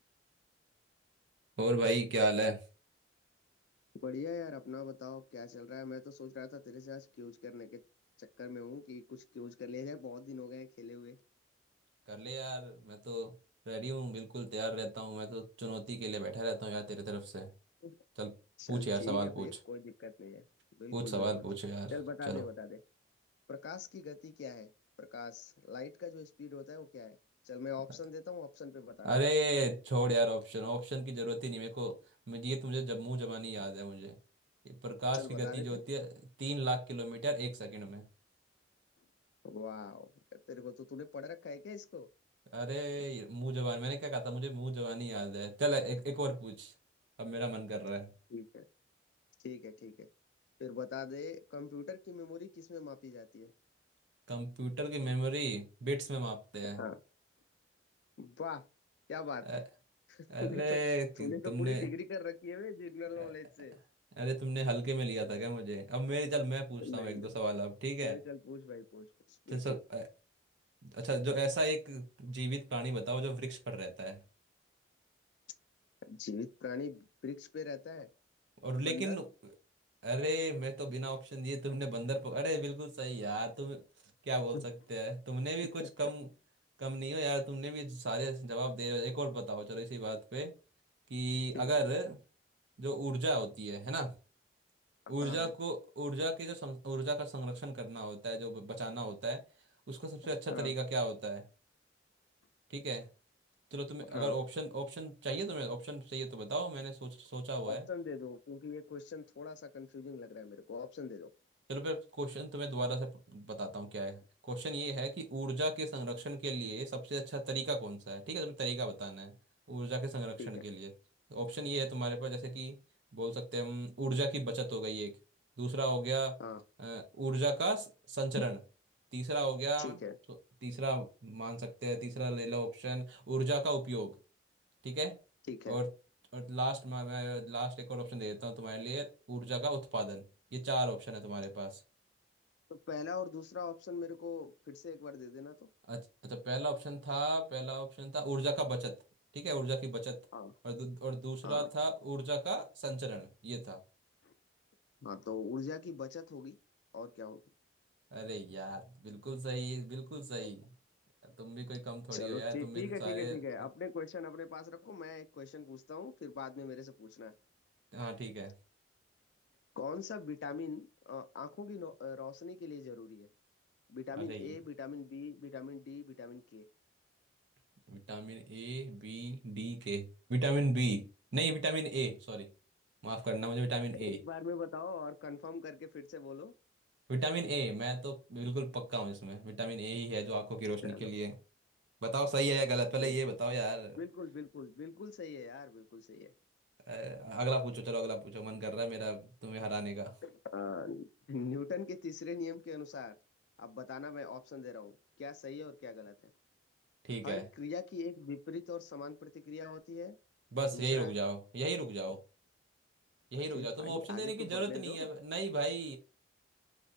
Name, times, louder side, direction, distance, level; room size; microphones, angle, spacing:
voice 1, 1.6-2.6 12.1-13.3 13.7-17.5 18.2-18.3 18.7-19.5 20.9-21.9 22.3-22.4 29.0-32.0 32.3-34.2 34.6-36.1 36.4-38.0 42.5-46.7 47.2-48.1 54.3-56.8 59.5-59.6 60.3-61.9 63.2-63.3 64.2-68.2 69.5-70.1 70.9-74.2 78.6-79.3 80.0-83.8 84.3-86.3 86.8-90.5 91.1-92.2 92.8-94.2 95.1-99.4 99.9-101.5 102.7-103.1 103.7-107.8 111.7-114.2 114.5-119.3 119.7-120.9 121.3-122.8 123.1-125.1 125.6-126.4 126.8-128.6 129.1-130.0 130.6-134.1 134.8-135.2 135.7-135.9 136.3-140.2 140.5-141.8 145.9-149.0 149.3-150.2 150.6-153.8 158.1-160.6 161.2-163.4 167.9-168.5 174.2-174.6 177.9-182.5 183.0-184.2 187.1-191.3 192.0-194.0 196.9-200.1 207.0-207.5 210.5-212.2 213.3-216.0, right 2 dB, 75° right, 0.7 m, -35 dB
voice 2, 4.0-7.8 8.2-11.2 17.8-17.9 18.6-20.4 20.8-21.4 21.9-22.8 23.5-24.7 25.0-27.2 27.5-29.2 35.1-35.8 39.4-42.1 48.3-48.6 49.4-50.1 50.6-53.5 56.6-57.0 58.2-58.7 59.1-59.6 60.1-60.8 61.2-63.8 66.8-67.3 68.0-69.8 76.1-78.1 78.8-79.2 84.5-84.6 85.8-86.1 91.5-91.8 95.1-95.5 100.5-100.7 104.0-104.4 107.7-111.3 120.4-120.6 126.4-126.6 129.8-130.2 135.5-135.8 142.7-145.7 150.3-150.5 151.4-151.7 154.2-154.3 155.0-156.6 156.9-157.4 160.4-160.5 162.1-167.3 169.8-173.3 173.9-176.7 184.1-186.5 190.8-191.1 193.0-193.3 194.0-196.3 200.2-203.2 203.6-206.3 207.2-210.2 210.7-211.1 213.5-215.1, left 5 dB, 70° left, 0.3 m, -42 dB
3.2 x 2.5 x 2.6 m
head